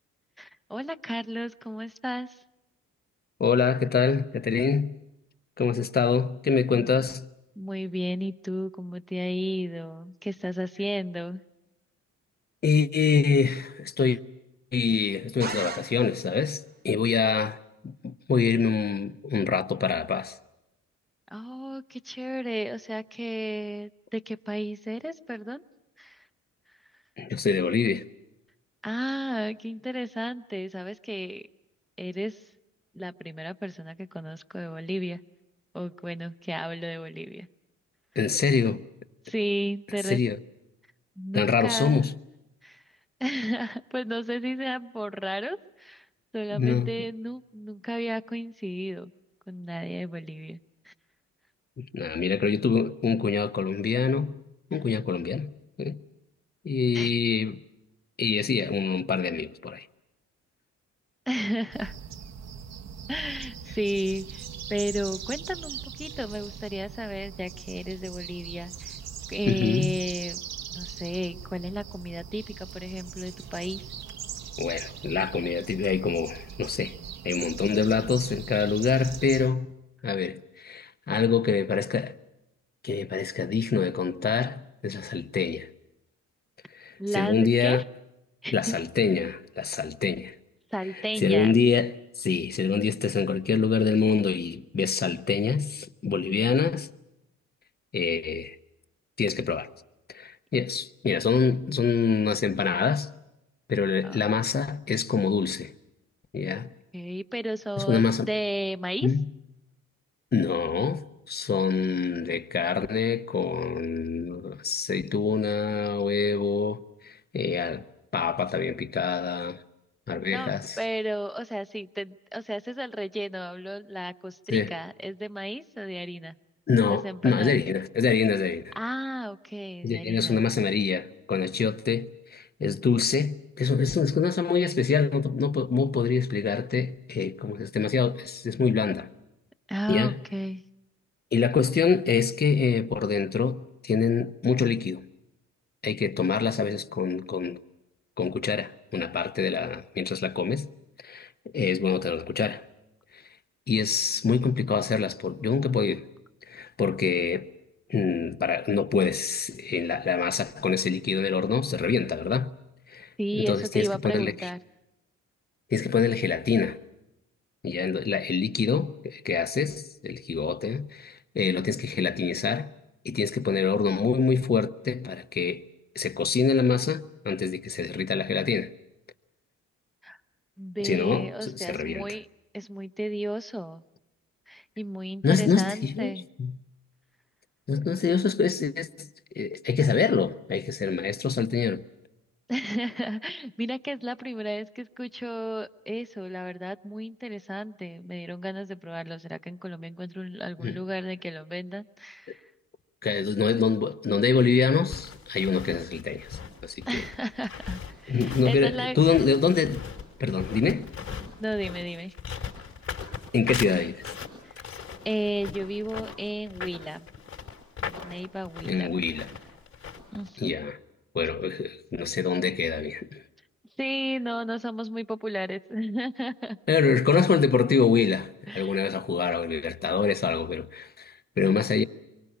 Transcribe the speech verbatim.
Hola Carlos, ¿cómo estás? Hola, ¿qué tal, Catherine? ¿Cómo has estado? ¿Qué me cuentas? Muy bien, ¿y tú cómo te ha ido? ¿Qué estás haciendo? Y, estoy, y estoy de vacaciones, ¿sabes? Y voy a, voy a irme un, un rato para La Paz. Oh, qué chévere. O sea que, ¿de qué país eres, perdón? Yo soy de Bolivia. Ah, qué interesante. Sabes que eres la primera persona que conozco de Bolivia. O bueno, que hablo de Bolivia. ¿En serio? Sí, ¿En de res- serio? ¿Tan raros nunca. somos? Pues no sé si sean por raros, No, solamente nu- nunca había coincidido con nadie de Bolivia. nada, mira, creo yo tuve un cuñado colombiano, un cuñado colombiano, ¿eh? Y, y así, un, un par de amigos por ahí. Sí, pero cuéntame un poquito, me gustaría saber, ya que eres de Bolivia, Ujú. eh, no sé, ¿cuál es la comida típica, por ejemplo, de tu país? Bueno, la comida típica hay como, no sé, hay un montón de platos en cada lugar, pero, a ver, algo que me parezca, que me parezca digno de contar es la salteña. Si ¿Las algún qué? día, la salteña, la salteña. Si algún Salteñas. día, sí, si algún día estés en cualquier lugar del mundo y ves salteñas bolivianas, eh, tienes que probarlas. Yes. Mira, son, son unas empanadas, pero la la Ah, masa es como dulce, ¿ya? ok, pero Es una son masa. de maíz. ¿Mm? No, son de carne con aceituna, huevo, eh, al- papa también picada, No, arvejas. pero, o sea, sí, te- o sea, ese es el relleno, hablo, la Sí. costrica, ¿es de maíz o de harina? Las No, no, es de empanadas. harina, es de harina, es de harina. Ah, ok, Es es de de harina, es una harina. masa amarilla con achiote, es dulce. Es, un- es una es una masa muy especial, no, no, po- no podría explicarte eh, cómo es demasiado, es, es muy blanda, Ah, ¿ya? ok. Y la cuestión es que eh, por dentro tienen mucho líquido. Hay que tomarlas a veces con, con, con cuchara, una parte de la, mientras la comes, es bueno tener la cuchara. Y es muy complicado hacerlas, por, yo nunca he podido, porque mm, para, no puedes, en la, la masa con ese líquido en el horno se revienta, ¿verdad? Sí, eso Entonces te tienes iba que a ponerle, preguntar. tienes que ponerle gelatina. Y ya ento- la- el líquido que que haces, el jigote, eh, lo tienes que gelatinizar y tienes que poner el horno muy, muy fuerte para que se cocine la masa antes de que se derrita la gelatina. Si Ve, no, o se, sea, se es revienta. muy, es muy tedioso y muy No es, no es tedioso. interesante. No, no es tedioso, es, es- es- eh, hay que saberlo. Hay que ser maestro salteñero. Mira que es la primera vez que escucho eso, la verdad, muy interesante. Me dieron ganas de probarlo. ¿Será que en Colombia encuentro un- algún Mm. lugar de que lo vendan? Que donde, donde- donde hay bolivianos, hay uno que es salteñas. Así que, mm, no, Esa es pero, la... ¿tú dónde, dónde? Perdón, dime, No, dime, dime. ¿en qué ciudad vives? Eh, yo vivo en Huila, Neiva, Huila. En Huila. Ujú. Ya, bueno, no sé dónde queda bien. Sí, no, no somos muy populares. Pero conozco el Deportivo Huila, alguna vez a jugar a Libertadores o algo, pero, pero más allá.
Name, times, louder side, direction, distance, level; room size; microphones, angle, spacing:
voice 1, 0.4-2.4 6.7-6.9 7.6-11.4 21.3-25.6 26.0-26.3 28.8-31.4 32.0-32.4 32.9-35.2 35.7-37.5 39.2-40.2 41.2-42.1 42.6-42.8 43.2-46.1 46.3-49.1 49.5-50.6 50.8-50.9 54.7-54.8 56.9-57.1 61.3-61.9 63.1-69.0 69.3-70.4 70.7-73.8 87.0-87.8 88.4-88.8 90.7-91.6 104.0-104.2 106.5-106.6 106.9-109.1 120.3-126.4 126.9-127.6 128.8-130.5 139.7-140.6 163.2-164.6 180.0-180.2 180.6-182.3 182.5-183.8 184.5-186.2 192.5-202.5 206.9-209.2 211.2-212.1 214.4-214.7 215.0-217.1 218.0-219.0 220.1-220.6 223.8-226.6 228.5-228.8, equal, ahead, 0.9 m, -33 dB
voice 2, 3.4-4.9 5.6-7.3 12.6-14.2 14.7-17.6 17.8-20.3 27.2-28.0 38.2-38.8 40.0-40.4 41.3-42.1 46.5-46.9 51.8-54.3 54.7-55.5 55.8-56.0 56.6-57.6 58.2-59.9 69.5-70.0 74.6-76.9 77.2-79.7 80.0-82.1 82.8-85.7 86.7-87.8 88.5-90.3 91.2-96.9 97.9-98.5 99.2-99.7 100.1-103.1 103.7-105.7 106.3-106.7 107.8-108.3 109.0-109.3 110.3-117.8 118.1-119.6 120.1-120.8 124.5-124.7 126.7-128.7 129.8-139.1 139.9-140.1 141.3-145.1 145.8-147.6 148.2-150.7 151.0-152.6 153.1-153.2 153.7-156.0 156.5-157.5 157.9-162.5 162.9-164.5 165.7-166.8 167.6-172.7 173.0-175.6 175.9-178.7 180.8-182.1 185.2-186.1 186.4-186.6 187.7-189.1 189.3-191.8 200.6-200.8 203.0-207.0 208.1-209.8 210.2-210.9 213.3-214.1 218.7-219.3 220.4-220.8 221.1-223.2 226.7-231.8, left 5 dB, 30° left, 1.0 m, -25 dB
sound 1, 15.4-16.5, right 5 dB, 30° right, 1.0 m, -36 dB
sound 2, 61.7-79.5, right 8 dB, 60° right, 1.1 m, -40 dB
sound 3, 204.9-220.3, left 7 dB, 60° left, 4.9 m, -38 dB
24.5 x 23.5 x 8.4 m
cardioid pair, 90°, 30 cm